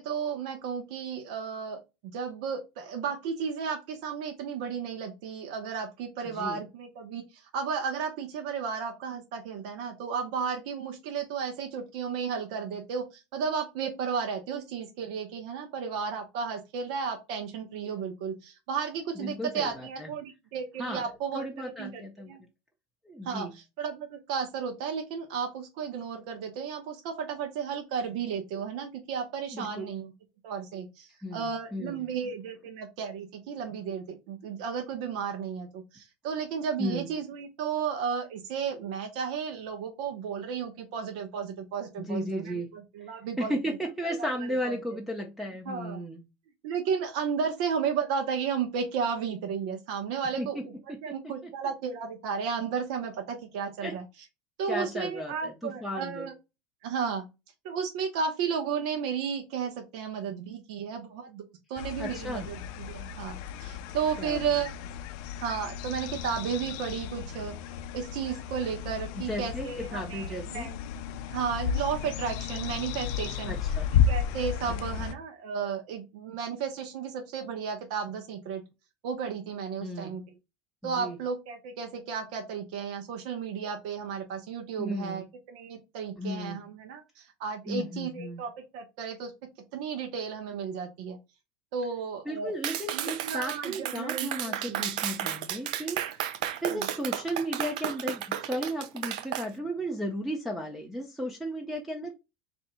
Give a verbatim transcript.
तो मैं कहूँ कि अ, जब प बाकी चीज़ें आपके सामने इतनी बड़ी नहीं लगती, अगर आपकी परिवार जी। में कभी अब अगर आप पीछे परिवार आपका हँसता-खेलता है ना, तो आप बाहर की मुश्किलें तो ऐसे ही चुटकियों में ही हल कर देते हो। मतलब आप बेपरवाह रहते हो उस चीज़ के लिए कि है ना, परिवार आपका हँस-खेल रहा है, आप टेंशन फ्री हो बिल्कुल। बाहर की कुछ बिल्कुल दिक्कतें सही आती हैं, बात है। थोड़ी देर के लिए हाँ, आपको वो थोड़ी बहुत इंटरेस्टिंग आती है लगती तब हैं। कर हाँ, जी। थोड़ा बहुत उसका असर होता है, लेकिन आप उसको इग्नोर कर देते हो या आप उसका फटाफट से हल कर भी लेते हो, है ना? क्योंकि आप परेशान बिल्कुल। नहीं हो किसी तौर से। हुँ, अ, हुँ। लंबे जैसे मैं कह रही थी कि लंबी देर से अगर कोई बीमार नहीं है तो। तो लेकिन जब ये हुँ। चीज़ हुई तो अ, इसे मैं चाहे लोगों को बोल रही हूँ कि पॉज़िटिव, पॉज़िटिव, पॉज़िटिव, जी, जी, पॉज़िटिव, मैं जी। भी पॉज़िटिव, आप भी पॉज़िटिव, सब पर परिवार वाले सामने वाले को भी पॉज़िटिव। तो लगता है। हाँ। हुँ। लेकिन अंदर से हमें पता होता है कि हम पे क्या बीत रही है। सामने वाले को ऊपर से हम खुश वाला चेहरा दिखा रहे हैं, अंदर से हमें पता है कि क्या चल रहा है। तो क्या उसमें चल रहा होता है? आप तूफ़ान जो। अ, हाँ, तो उसमें काफ़ी लोगों ने मेरी कह सकते हैं मदद भी की है, बहुत दोस्तों ने भी मेरी अच्छा। मदद की है। हाँ, तो फिर वाह! हाँ, तो मैंने किताबें भी पढ़ी कुछ इस चीज़ को लेकर कि जैसे कैसे किताबें हमें जैसे? मैन हाँ, लॉ ऑफ अट्रैक्शन, मैनिफेस्टेशन अच्छा। कि कैसे सब अच्छा। है ना अ, एक मैनिफेस्टेशन की सबसे बढ़िया किताब द सीक्रेट वो पढ़ी थी मैंने उस हुँ। टाइम पे। तो आप जी। लोग कैसे-कैसे, क्या-क्या तरीके हैं या सोशल मीडिया पे हमारे पास यूट्यूब है, हुँ। कितने तरीके हैं हुँ। हम है ना, आज हुँ, एक हुँ, चीज़ एक हुँ। टॉपिक सर्च करें तो उसपे कितनी डिटेल हमें मिल जाती है। तो अ, बिल्कुल, लेकिन एक जितना बात एक बात हम आपसे जर्नलिज़्म पूछना चाहेंगे कि जैसे हाँ। सोशल मीडिया के अंदर सॉरी मैं आपको बीच में काट रही हूँ, बट ज़रूरी सवाल है। जैसे सोशल मीडिया के अंदर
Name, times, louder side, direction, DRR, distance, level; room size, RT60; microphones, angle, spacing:
voice 1, 0.0-22.4 23.2-30.1 30.4-43.5 44.2-44.7 45.7-46.0 46.6-54.0 54.6-56.3 56.8-57.3 57.6-61.4 61.7-64.7 65.4-67.5 67.9-70.8 71.3-73.6 74.1-78.6 79.0-80.2 80.8-85.2 85.5-89.3 89.7-91.2 91.7-92.5 92.9-94.9 96.7-96.9, right 6 dB, 70° right, 3 dB, 0.9 m, -33 dB
voice 2, 6.2-6.6 19.1-20.1 20.8-21.1 21.3-22.3 23.0-23.5 29.5-29.9 31.2-32.1 36.8-37.1 42.0-42.7 43.0-43.1 43.4-46.3 50.4-50.6 50.9-51.1 51.4-51.5 53.8-54.0 54.7-56.3 62.0-62.5 64.2-64.6 69.1-70.7 73.5-73.9 79.8-80.2 80.8-81.2 84.8-85.2 86.2-86.6 87.7-88.4 92.3-102.1, equal, 5° right, 2 dB, 0.5 m, -35 dB
sound 1, 61.8-75.1, left 8 dB, 60° left, 0.4 m, -33 dB
Clapping, 92.6-99.5, right 11 dB, 85° right, 0.5 m, -33 dB
3.4 x 2.7 x 4.3 m, 0.25 s
cardioid pair, 160°, 4 cm